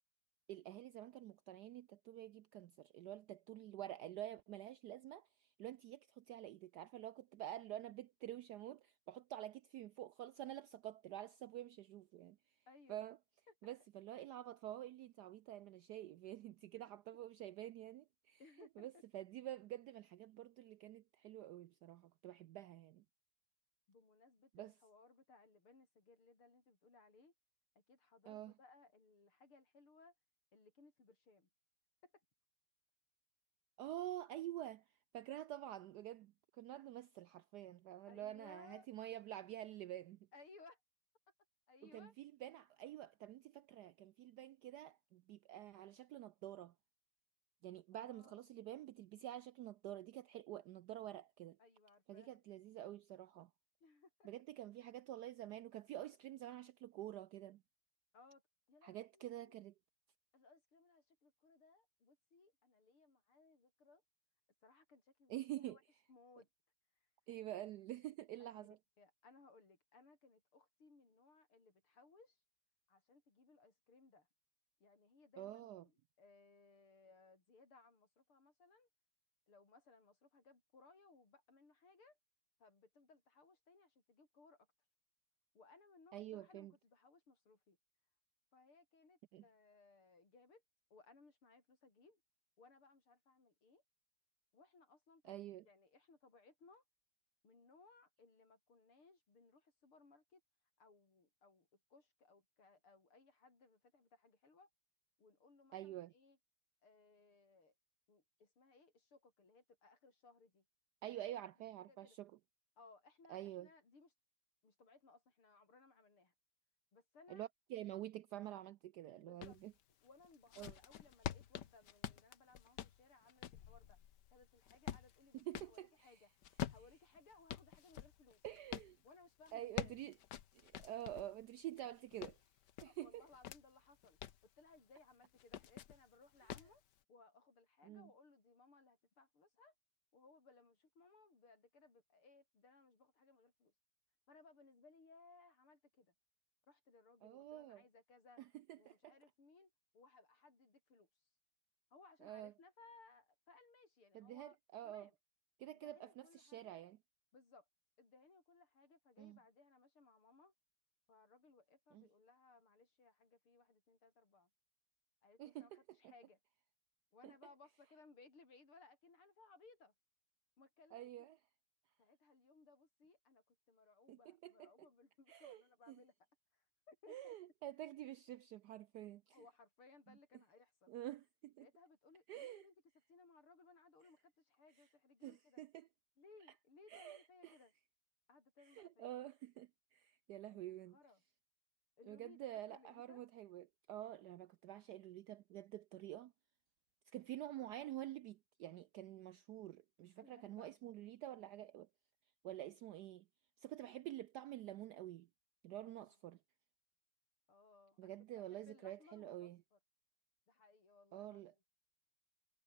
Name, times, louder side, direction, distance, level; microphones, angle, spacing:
voice 1, 0.5-12.4 12.9-13.2 13.6-23.0 24.5-24.7 28.3-28.5 33.8-34.8 35.1-40.2 41.8-46.7 47.6-51.6 52.1-53.5 54.2-57.6 58.8-59.7 65.3-65.8 67.3-68.8 75.4-75.8 86.1-86.7 89.3-89.4 95.2-95.6 105.7-106.1 111.0-112.3 113.3-113.7 117.3-119.7 120.6-120.8 125.4-126.2 128.4-129.0 129.5-130.2 130.6-132.4 132.8-133.2 137.8-138.1 147.2-147.8 148.4-149.1 152.2-152.5 154.1-155.1 155.6-157.0 159.2-159.4 161.9-162.0 165.4-165.8 167.2-167.3 170.9-171.4 174.1-174.9 175.3-175.6 175.9-176.0 177.1-179.4 180.1-180.2 180.9-181.7 182.3-182.7 185.2-185.9 186.9-187.6 188.7-191.0 192.1-196.3 197.1-201.9 202.4-203.3 203.6-205.3 205.6-206.4 208.0-209.6 211.1-211.5, right 13 dB, 85° right, 0.9 m, -49 dB
voice 2, 12.7-13.0 13.5-13.7 18.4-19.0 23.9-27.3 27.8-30.1 30.5-31.5 32.0-32.2 38.1-38.9 40.3-40.8 41.7-42.1 47.9-48.4 51.6-52.4 53.8-54.3 58.1-58.4 58.7-59.6 60.3-64.0 64.6-65.8 66.1-66.5 68.4-68.7 69.0-72.4 72.9-74.3 74.8-78.9 79.5-82.2 82.6-84.7 85.5-87.8 88.5-90.6 90.9-92.2 92.6-93.8 94.5-96.8 97.4-100.4 100.8-104.7 105.2-106.4 106.8-107.7 108.1-110.6 111.1-111.4 111.9-112.2 112.8-114.1 114.6-116.3 116.9-117.5 119.2-119.6 120.0-124.0 124.3-126.3 126.7-128.5 129.0-130.0 132.8-134.2 134.6-136.8 137.1-139.7 140.1-143.7 144.3-146.1 146.7-148.4 148.8-151.1 151.9-154.6 154.8-155.1 155.7-156.7 157.3-157.6 158.0-160.5 161.1-164.5 165.2-166.4 167.1-169.9 170.6-171.3 172.0-176.1 176.5-177.3 179.3-181.0 181.6-182.7 183.1-185.6 186.2-187.7 188.3-189.1 190.5-190.6 190.9-191.2 192.0-192.4 192.7-193.2 200.2-200.7 205.8-206.1 207.5-209.8 210.5-211.6, left 3 dB, 85° left, 6.0 m, -65 dB
sound 1, 119.4-119.6 120.2-125.8 126.4-128.9 129.5-131.3 131.8-133.6 134.0-134.4 135.4-136.0 136.5-136.7, left 10 dB, 60° left, 1.6 m, -47 dB
omnidirectional pair, 2.3 m